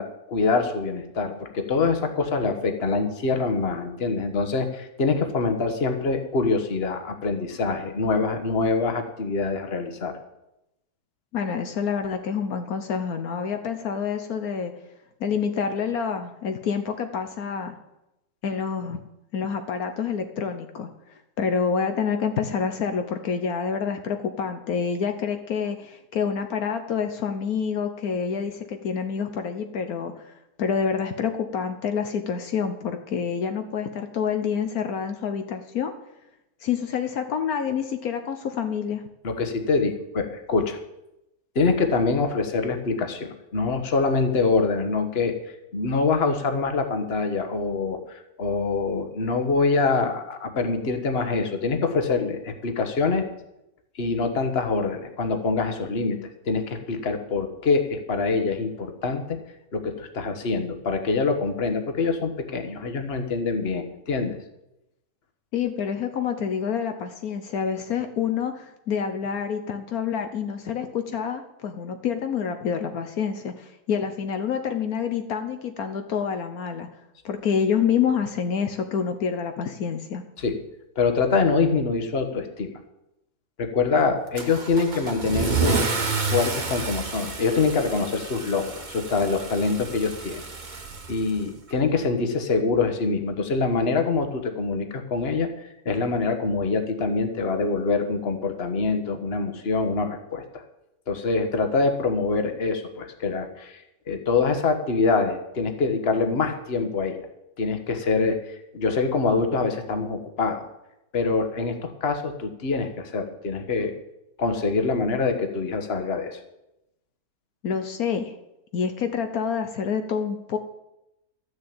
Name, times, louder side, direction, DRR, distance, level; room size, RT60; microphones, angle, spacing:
voice 1, 0.0-10.2 39.2-40.8 41.5-45.3 45.7-53.2 53.9-56.2 56.4-59.4 59.7-64.4 80.4-80.5 81.0-82.8 83.6-86.0 86.3-90.4 91.1-100.6 101.1-107.3 107.6-110.7 111.1-113.9 114.4-116.4, left 4 dB, 45° left, 6 dB, 1.5 m, -25 dB
voice 2, 11.3-14.7 15.2-17.8 18.4-19.0 19.3-30.3 30.6-35.9 36.6-39.0 65.5-76.9 77.2-80.2 117.6-118.3 118.7-120.6, left 6 dB, 75° left, 7 dB, 1.3 m, -27 dB
Car / Engine starting / Accelerating revving vroom, 84.4-91.7, right 4 dB, 35° right, 1.2 m, -30 dB
13.0 x 6.7 x 8.7 m, 0.89 s
omnidirectional pair, 1.6 m